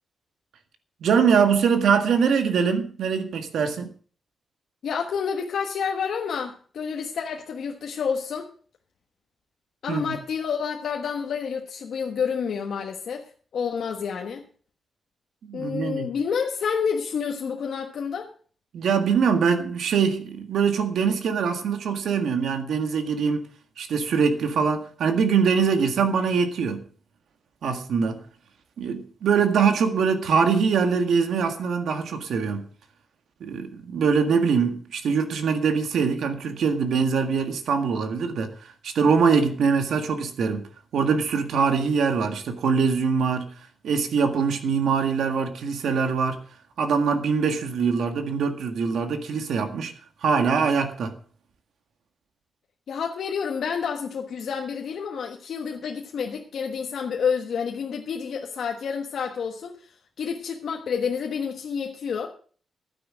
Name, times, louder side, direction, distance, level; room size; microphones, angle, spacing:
voice 1, 1.0-3.9 9.9-10.2 15.4-16.1 18.7-23.5 23.8-26.8 27.6-28.2 28.8-32.7 33.4-40.6 40.9-43.5 43.8-46.4 46.8-49.9 50.2-51.1, right 6 dB, 90° right, 1.8 m, -23 dB
voice 2, 4.8-8.5 9.8-13.2 13.5-14.5 15.5-18.3 52.9-62.3, left 6 dB, 70° left, 1.3 m, -29 dB
11.5 x 9.7 x 6.3 m
wide cardioid pair, 165°, 0 cm